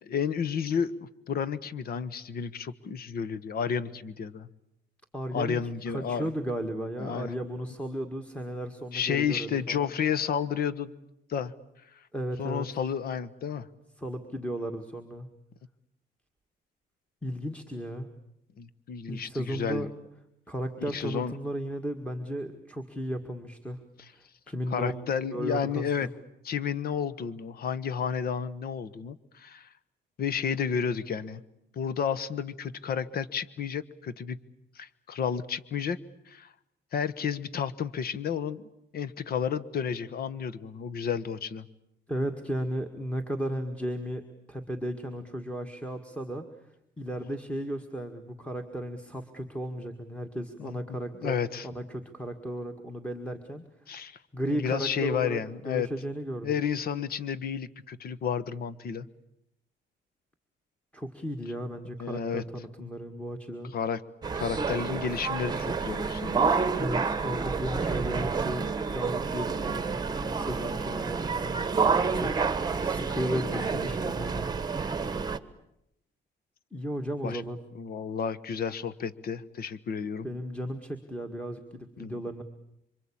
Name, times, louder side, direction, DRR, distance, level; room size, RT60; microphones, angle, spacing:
voice 1, 0.0-4.5 5.3-6.3 7.0-7.3 8.9-10.9 11.3-11.5 12.4-13.7 18.6-19.9 20.8-21.3 24.0-24.1 24.7-26.1 26.4-29.7 30.2-31.4 31.7-34.4 34.7-36.0 36.3-36.5 36.9-38.6 38.9-41.7 50.6-50.8 51.2-51.7 53.9-54.2 54.5-55.9 56.4-59.1 62.0-62.4 62.8-62.9 63.7-64.0 64.3-66.4 77.2-77.4 77.7-80.3 82.0-82.1, left 7 dB, 55° left, 14 dB, 1.3 m, -31 dB
voice 2, 5.1-5.6 5.9-9.9 12.1-12.8 14.0-15.3 17.2-18.1 19.1-19.9 20.5-23.8 24.1-25.0 25.3-26.1 42.1-46.5 47.0-53.6 54.3-56.5 60.9-63.8 66.8-71.6 72.1-72.3 72.8-74.5 76.7-77.6 80.2-82.4, equal, 5° left, 3 dB, 1.9 m, -35 dB
sound 1, 64.2-75.4, right 5 dB, 20° right, 1.2 m, -29 dB
27.0 x 25.0 x 8.8 m, 0.82 s
cardioid pair, 135°, 19 cm